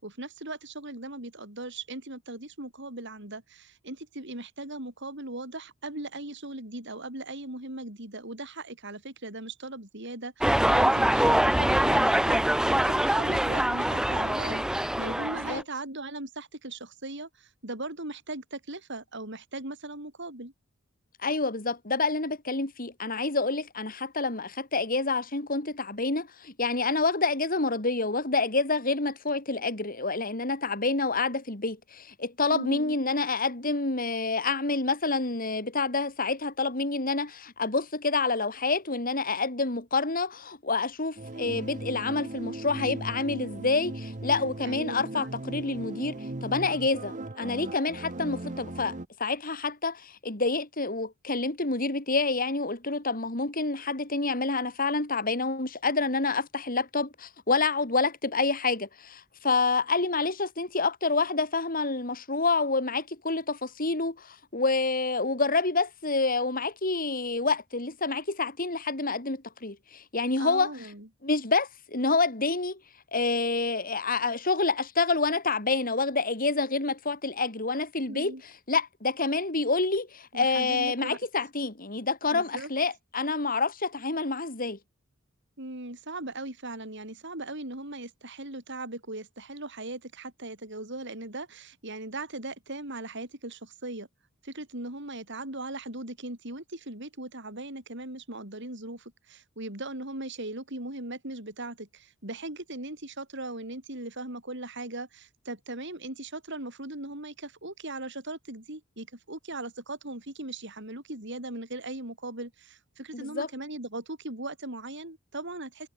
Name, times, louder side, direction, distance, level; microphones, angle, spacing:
voice 1, 0.0-12.4 12.7-20.5 32.5-33.0 44.6-45.4 70.4-71.1 78.1-78.4 80.3-81.2 82.3-82.7 85.6-94.1 94.4-115.9, right 2 dB, 60° right, 6.7 m, -39 dB
sound 1, 10.4-15.6, right 1 dB, 5° right, 0.3 m, -24 dB
voice 2, 21.2-70.7 71.2-72.8 73.1-78.3 78.7-84.8 113.1-113.5, left 3 dB, 45° left, 3.4 m, -28 dB
sound 2, 41.2-49.1, right 2 dB, 35° right, 1.1 m, -38 dB
head